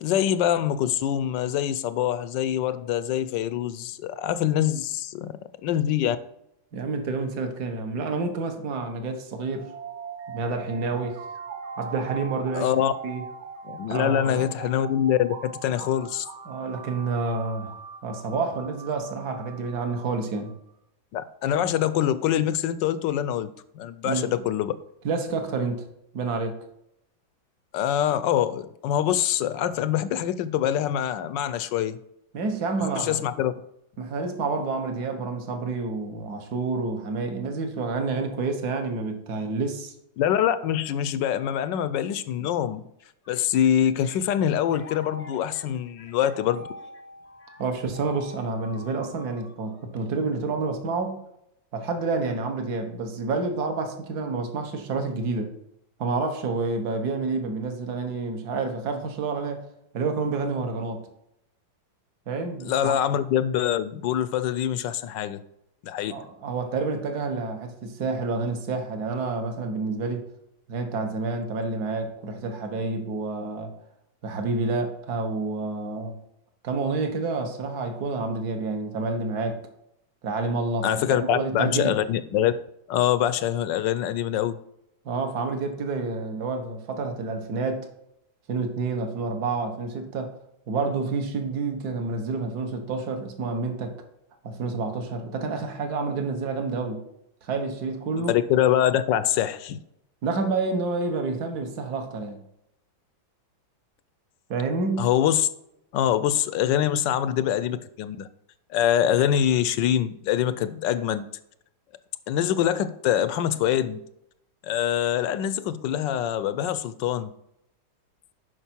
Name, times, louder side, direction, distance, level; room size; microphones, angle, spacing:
voice 1, 0.0-5.3 5.6-6.2 12.5-12.9 13.7-16.3 21.1-24.7 27.7-32.0 32.9-33.5 40.2-42.8 43.3-46.7 62.6-65.4 65.8-66.1 80.8-82.5 82.9-84.6 98.3-99.8 105.0-105.5 105.9-108.3 108.7-111.2 112.3-114.0 114.6-117.3, left 10 dB, 75° left, 1.2 m, -24 dB
voice 2, 6.7-9.7 10.3-11.2 11.8-12.7 13.0-13.2 13.9-14.5 16.5-17.7 18.0-20.5 24.0-24.4 25.0-25.8 26.1-26.6 32.3-33.2 34.0-39.9 47.6-51.2 51.7-55.5 56.0-59.6 59.9-61.0 62.3-63.0 66.1-70.2 70.7-73.7 74.2-76.2 76.6-79.6 80.2-82.0 85.1-87.9 88.5-90.3 90.7-93.9 94.4-97.0 97.4-98.4 100.2-102.4 104.5-105.1, right 3 dB, 55° right, 1.8 m, -29 dB
sound 1, 9.6-20.5, right 5 dB, 75° right, 1.8 m, -41 dB
sound 2, 43.0-50.5, left 1 dB, 25° left, 0.8 m, -46 dB
11.5 x 5.2 x 4.5 m
omnidirectional pair, 2.2 m